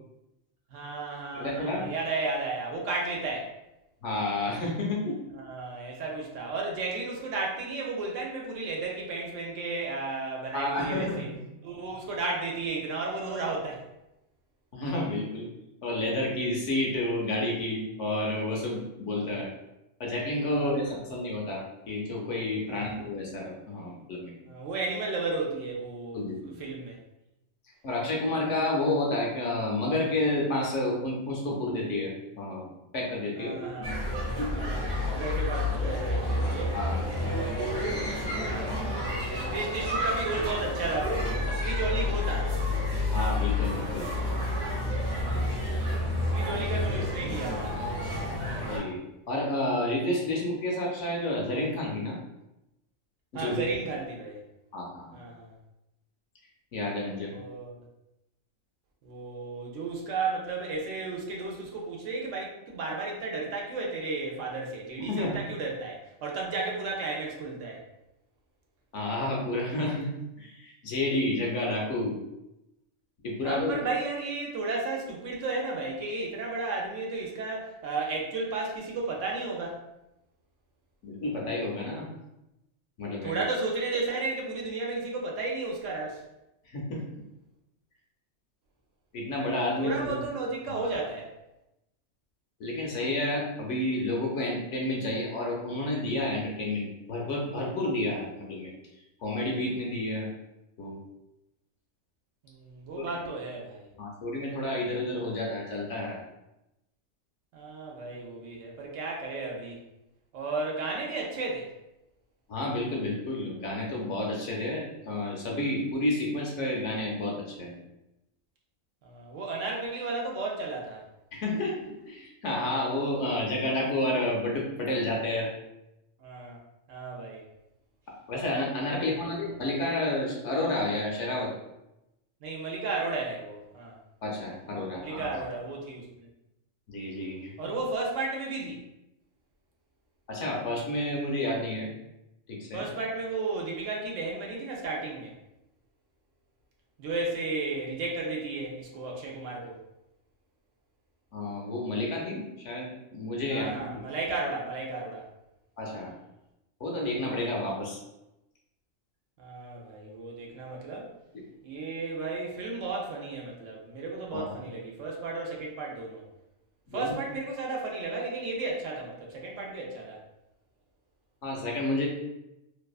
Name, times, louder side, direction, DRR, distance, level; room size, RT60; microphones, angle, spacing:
voice 1, 0.7-3.5 5.3-11.3 11.6-13.8 19.2-19.4 20.6-20.9 22.7-23.1 24.5-27.0 33.4-34.0 34.6-36.8 37.1-38.0 38.9-42.5 45.1-45.5 46.2-47.7 53.3-54.4 55.1-55.5 57.3-57.8 59.0-67.8 73.4-79.8 83.2-86.2 89.8-91.3 102.4-103.9 107.5-109.8 110.3-111.7 119.0-121.0 126.2-126.6 126.9-127.4 129.0-129.2 132.4-133.9 135.0-136.3 137.6-138.8 142.7-145.3 147.0-149.8 153.5-155.2 159.4-161.1 161.6-166.2 166.9-170.2, right 3 dB, 70° right, -1 dB, 0.9 m, -33 dB
voice 2, 1.3-1.9 4.0-5.2 10.5-11.2 14.7-15.5 15.8-19.5 20.0-21.6 21.9-24.4 26.1-26.6 27.8-34.0 34.4-34.6 36.7-37.0 43.1-44.1 46.5-46.7 48.6-52.2 53.3-53.6 54.7-55.2 56.7-57.3 65.0-65.4 68.9-70.1 70.4-72.2 73.2-73.8 81.0-82.1 83.0-83.4 86.7-87.0 89.1-90.1 90.7-90.8 92.6-98.7 99.2-100.3 100.8-101.0 103.0-103.2 104.0-106.2 112.5-117.8 121.3-121.7 122.1-125.5 128.3-131.5 134.2-135.3 136.9-137.5 140.3-141.9 142.5-142.9 151.3-154.0 155.8-156.2 156.8-158.0 161.3-161.4 164.3-164.6 166.9-167.1 171.4-172.1, left 1 dB, 65° left, -2 dB, 0.9 m, -30 dB
sound 1, 33.8-48.8, left 1 dB, 40° right, 0.9 m, -30 dB
2.6 x 2.3 x 2.3 m, 0.90 s
omnidirectional pair, 1.4 m